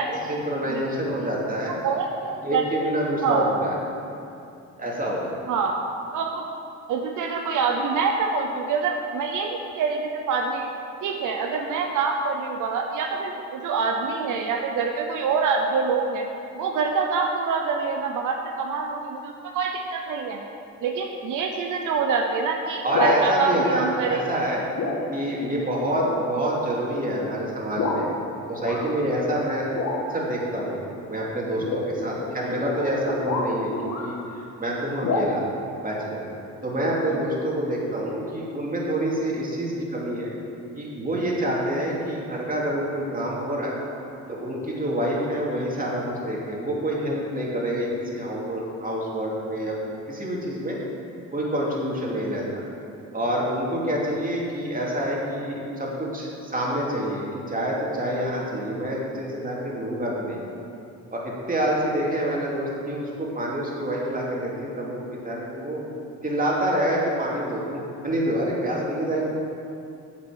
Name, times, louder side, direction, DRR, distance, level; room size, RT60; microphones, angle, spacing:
voice 1, 0.1-1.7 2.4-3.8 4.8-5.4 22.8-24.6 25.1-28.1 28.5-29.7 30.1-30.8 31.1-34.2 34.6-35.4 35.8-36.2 36.6-40.3 40.7-43.7 44.3-49.8 50.1-50.8 51.3-52.6 53.1-60.4 61.1-65.9 66.2-69.2, right 1 dB, 25° right, -4 dB, 2.6 m, -27 dB
voice 2, 1.8-2.7 3.2-3.6 5.5-5.8 6.1-6.5 6.9-10.7 11.0-16.3 16.6-20.4 20.8-24.2 26.4-26.5 45.5-45.7, right 5 dB, 80° right, 3 dB, 0.8 m, -26 dB
sound 1, 22.8-23.2 24.2-24.4 24.8-25.1 25.4-25.5 25.9-26.2 26.9-27.0 27.8-28.1 28.6-28.9 29.7-30.3 31.6-34.2 35.0-35.2, left 4 dB, 70° left, 1.5 m, -28 dB
8.5 x 7.4 x 6.4 m, 2.7 s
cardioid pair, 85°, 31 cm